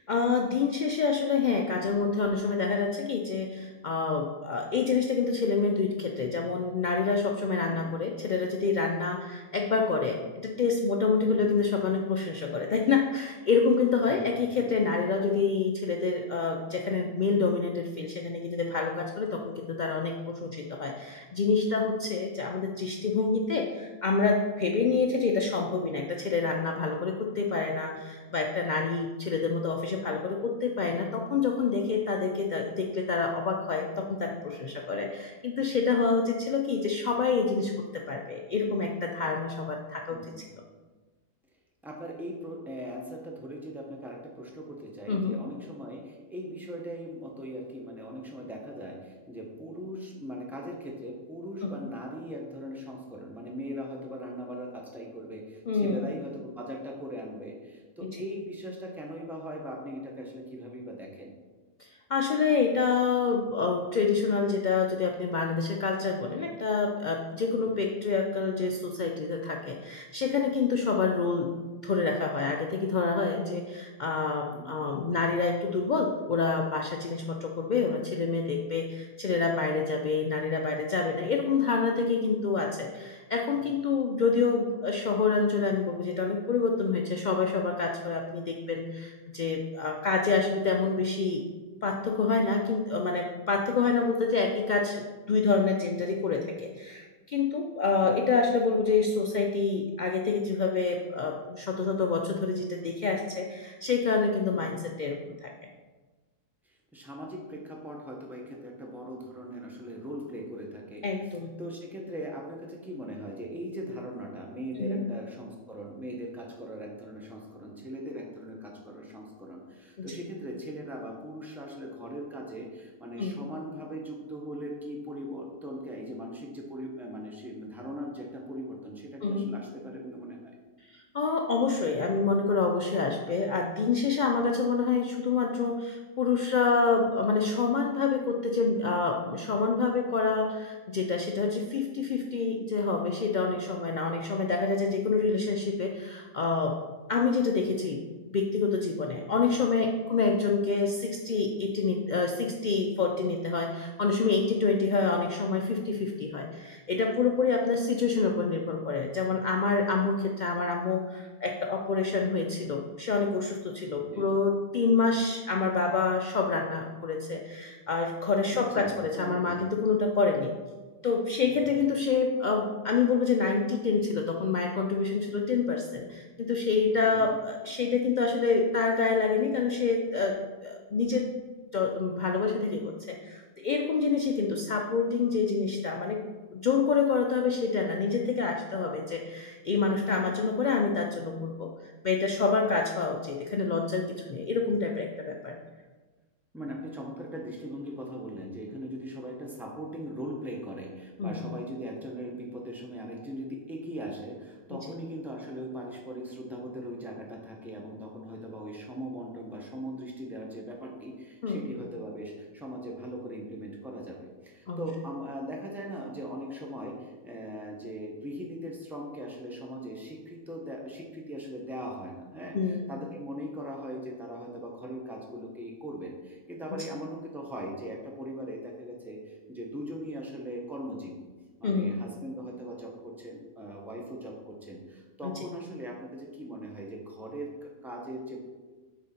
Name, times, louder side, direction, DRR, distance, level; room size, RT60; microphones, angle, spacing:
voice 1, 0.0-40.4 45.1-45.4 51.6-51.7 55.7-56.0 58.0-58.2 61.8-91.4 91.8-105.5 111.0-111.5 114.8-115.0 120.0-120.2 123.2-123.4 129.2-129.5 130.9-146.8 147.1-148.0 148.3-170.5 171.0-181.4 181.7-186.2 186.5-195.6 201.2-201.4 204.7-204.9 211.4-211.7 214.7-214.9 222.5-222.9 226.7-226.9 231.6-232.0 235.2-235.4, left 5 dB, 80° left, 2 dB, 0.4 m, -27 dB
voice 2, 14.1-14.8 24.8-24.9 40.1-40.4 41.8-61.3 67.5-67.7 74.5-74.8 83.5-83.8 98.0-98.1 104.5-104.7 106.6-111.0 111.6-130.5 163.9-164.3 168.5-169.6 171.5-171.8 177.0-177.3 196.5-231.2 231.6-238.4, equal, ahead, -1 dB, 0.7 m, -40 dB
6.3 x 4.1 x 4.2 m, 1.3 s
omnidirectional pair, 1.4 m